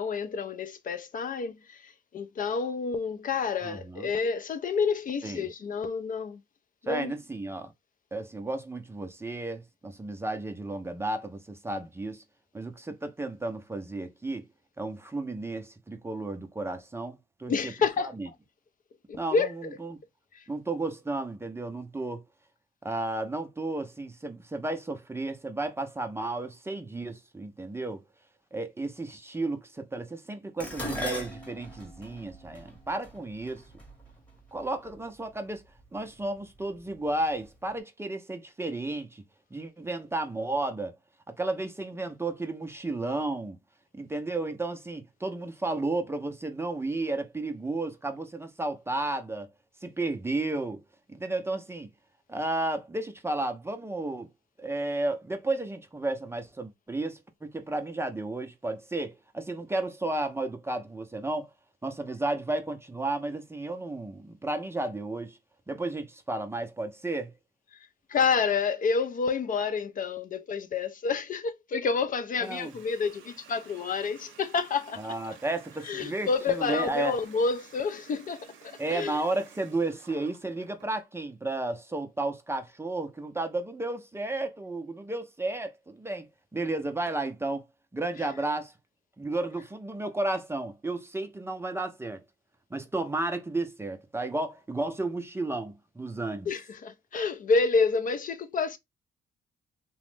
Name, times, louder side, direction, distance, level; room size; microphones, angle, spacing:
voice 1, 0.0-6.4 6.8-7.1 17.5-18.1 19.1-19.7 20.3-20.4 67.7-67.8 68.1-75.0 75.8-79.2 88.2-88.3 96.5-98.8, left 5 dB, 45° left, 0.4 m, -29 dB
voice 2, 3.6-4.1 5.2-5.5 6.9-7.7 8.1-12.2 12.5-14.5 14.8-17.7 18.1-18.3 19.2-20.0 20.5-22.2 22.8-28.0 28.5-33.6 34.5-35.6 35.9-39.2 39.5-41.0 41.3-43.6 43.9-49.5 49.8-50.8 51.1-51.9 52.3-54.3 54.6-61.5 61.8-65.4 65.7-67.3 72.4-72.7 75.0-77.1 78.8-86.3 86.5-87.7 87.9-88.7 89.2-92.2 92.7-96.5, right 2 dB, 10° right, 0.5 m, -33 dB
Dishes pots and pans, 30.6-35.0 35.9-36.3 36.6-37.5 37.7-37.8, equal, 5° left, 0.9 m, -39 dB
Water tap faucet, 72.4-80.9, right 8 dB, 80° right, 0.6 m, -53 dB
3.0 x 2.0 x 3.1 m
cardioid pair, 90°, 20 cm